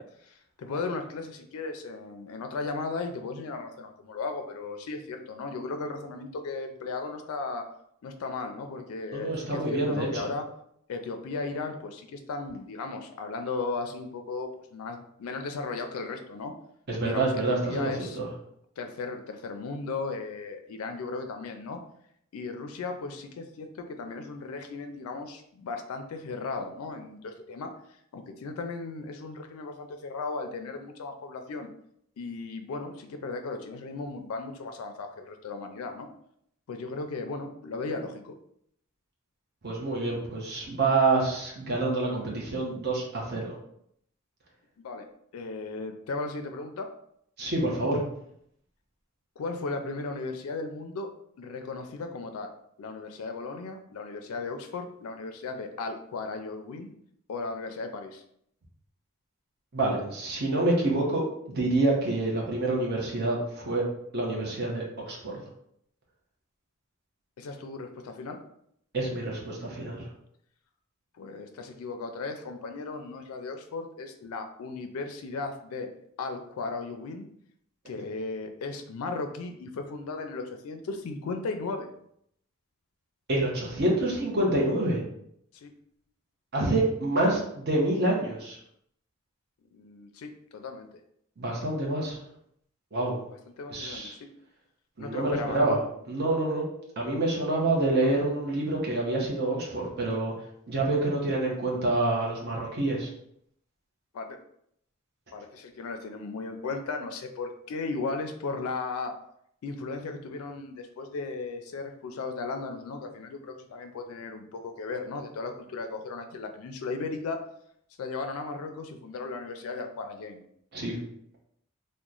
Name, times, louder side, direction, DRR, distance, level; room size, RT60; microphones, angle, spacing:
voice 1, 0.3-7.6 8.0-10.5 10.9-16.5 17.0-18.2 18.8-21.8 22.3-27.7 28.1-31.7 32.2-36.1 36.7-38.3 44.8-45.1 45.3-46.9 49.4-51.1 51.4-52.5 52.8-56.9 57.3-58.2 67.4-68.4 71.2-75.9 76.2-77.3 77.9-81.9 85.5-85.7 89.7-90.9 93.3-94.2 95.0-95.7 104.1-104.4 105.3-109.1 109.6-117.4 118.0-120.4, left 3 dB, 85° left, 5 dB, 0.4 m, -36 dB
voice 2, 9.1-10.1 16.9-18.3 39.6-43.5 47.4-48.0 59.7-61.2 61.5-63.8 64.1-65.4 68.9-70.0 83.3-85.0 86.5-88.6 91.4-92.2 92.9-93.2 93.7-94.1 95.0-95.8 96.1-96.6 97.0-100.3 100.7-103.1 120.7-121.0, right 2 dB, 50° right, -3 dB, 0.7 m, -27 dB
3.0 x 2.1 x 3.7 m, 0.72 s
head